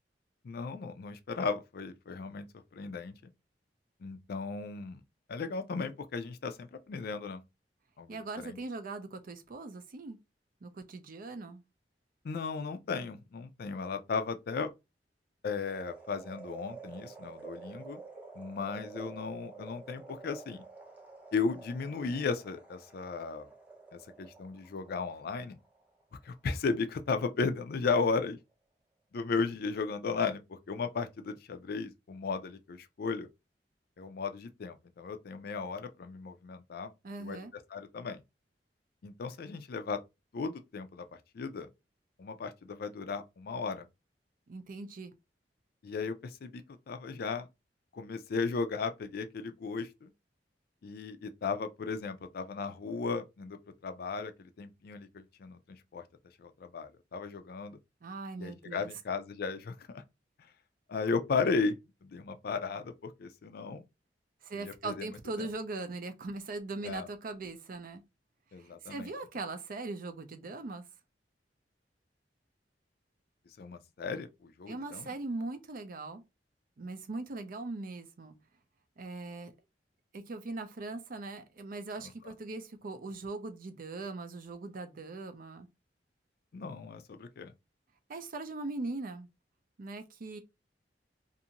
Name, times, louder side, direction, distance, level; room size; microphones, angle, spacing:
voice 1, 0.4-2.5 2.7-3.1 4.0-5.0 5.3-7.4 8.0-8.2 8.4-8.6 12.2-14.7 15.4-18.0 18.4-20.6 21.3-23.5 23.9-25.6 26.2-28.4 29.1-33.3 34.0-36.9 37.2-38.2 39.0-40.0 40.3-41.1 41.3-41.7 42.2-43.8 45.8-46.6 46.9-47.5 47.9-50.1 50.8-56.0 56.4-57.8 58.4-60.0 60.9-63.8 64.5-65.1 65.4-65.5 66.8-67.1 68.5-69.1 73.6-75.1 86.5-87.5, left 4 dB, 60° left, 0.4 m, -35 dB
voice 2, 8.1-10.2 10.6-11.6 37.0-37.5 44.5-45.1 58.0-58.9 64.4-68.0 68.6-70.8 74.7-76.2 76.8-78.3 79.0-79.5 80.1-85.7 88.1-89.3 89.8-90.4, right 3 dB, 50° right, 0.5 m, -40 dB
sound 1, 15.6-25.9 26.3-26.4, right 4 dB, 10° right, 0.6 m, -49 dB
2.6 x 2.5 x 2.8 m
head